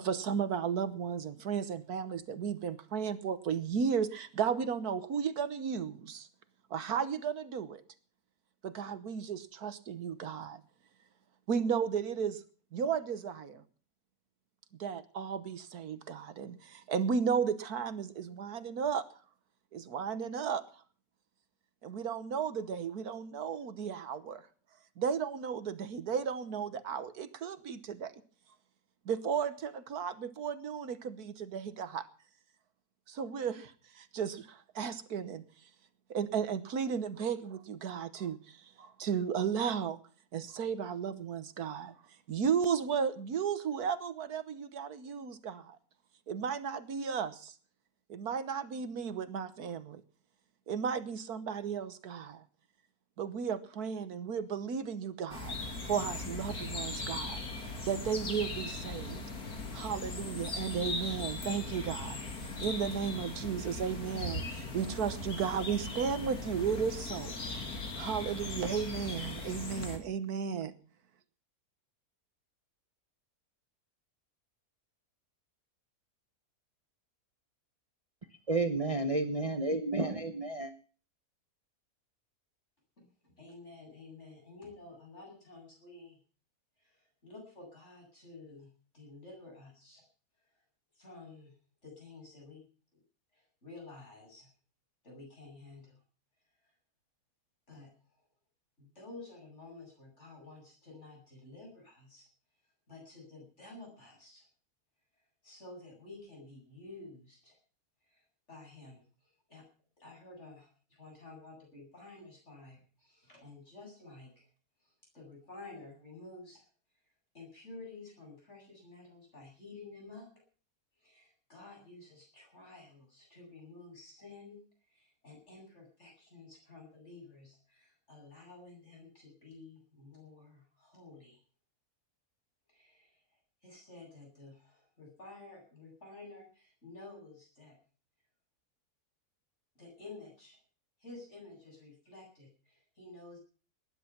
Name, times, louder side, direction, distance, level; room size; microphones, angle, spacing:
voice 1, 0.0-6.3 6.7-7.8 8.6-10.6 11.5-12.4 12.7-13.6 14.8-19.1 19.7-20.6 21.8-24.4 25.0-28.1 29.0-32.1 33.1-35.4 36.1-40.0 40.3-41.9 42.3-45.8 46.3-47.5 48.1-50.0 50.7-52.4 53.2-55.6 55.9-57.4 57.8-59.2 59.7-62.2 62.6-70.7, right 7 dB, 75° right, 1.6 m, -34 dB
sound 1, 55.3-70.0, left 3 dB, 75° left, 3.2 m, -39 dB
voice 2, 78.5-80.7, right 2 dB, 25° right, 1.0 m, -31 dB
voice 3, 83.0-86.2 86.8-88.7 88.9-90.0 90.9-91.5 91.8-92.6 92.9-93.0 93.3-94.5 95.0-95.9 97.7-97.9 98.8-102.3 102.9-104.4 105.4-107.5 108.1-109.0 109.5-109.6 110.0-114.4 115.1-116.6 117.3-120.3 121.0-124.6 124.9-131.4 132.7-133.2 133.6-137.7 139.8-140.6 141.0-143.4, left 3 dB, 45° left, 8.6 m, -51 dB
19.0 x 11.0 x 5.9 m
omnidirectional pair, 1.6 m